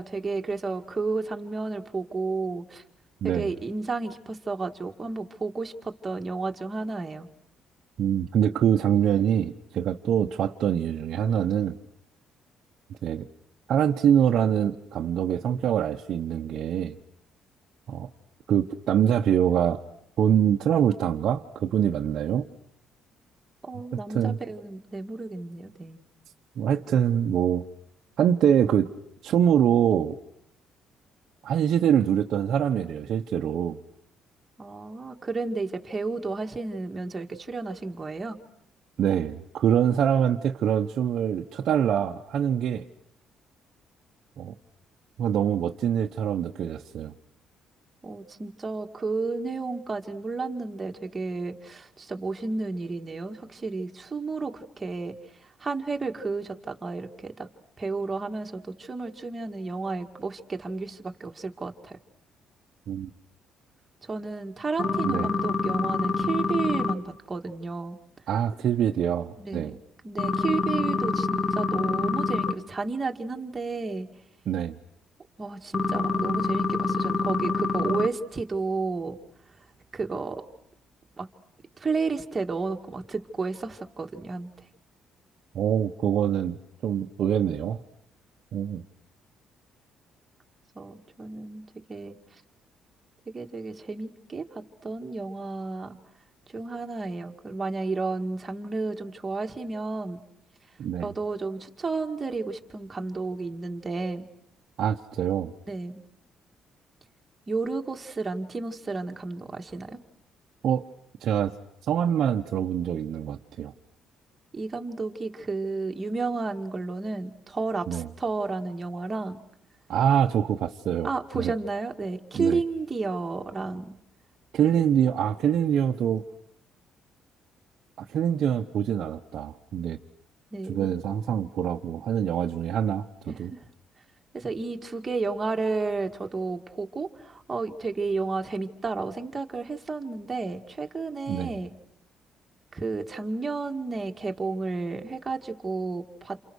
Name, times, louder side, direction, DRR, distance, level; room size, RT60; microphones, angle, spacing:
voice 1, 0.0-2.8 3.2-7.3 23.6-26.0 34.6-38.4 48.0-55.2 55.6-57.5 57.8-62.0 64.0-68.0 69.4-69.8 70.0-74.1 75.4-79.2 79.9-80.5 81.2-81.3 81.8-84.5 90.7-92.2 93.3-96.0 96.5-100.2 101.0-104.3 105.7-106.0 107.5-110.0 114.5-119.4 121.0-124.0 130.5-130.9 133.3-133.6 134.3-141.7 142.7-146.4, right 3 dB, 25° right, 3 dB, 2.1 m, -32 dB
voice 2, 3.2-3.5 8.0-11.8 13.0-13.3 13.7-17.0 17.9-18.1 18.5-19.8 20.2-22.5 24.1-24.4 26.6-27.7 28.2-28.9 29.2-30.2 31.4-33.8 39.0-42.8 44.4-44.5 45.2-47.1 62.9-63.1 65.0-65.3 68.3-69.7 74.5-74.8 85.5-86.6 86.8-87.8 88.5-88.8 100.8-101.1 104.8-105.5 110.6-110.8 111.2-111.5 111.9-113.7 117.9-118.1 119.9-121.5 122.3-122.6 124.5-126.2 128.0-130.0 130.7-133.5 141.3-141.5, right 9 dB, 60° right, 1 dB, 1.1 m, -24 dB
sound 1, 64.8-66.9 70.2-72.5 75.7-78.1, left 4 dB, 25° left, 1.8 m, -26 dB
29.0 x 28.5 x 6.4 m, 0.76 s
cardioid pair, 125°, 0 cm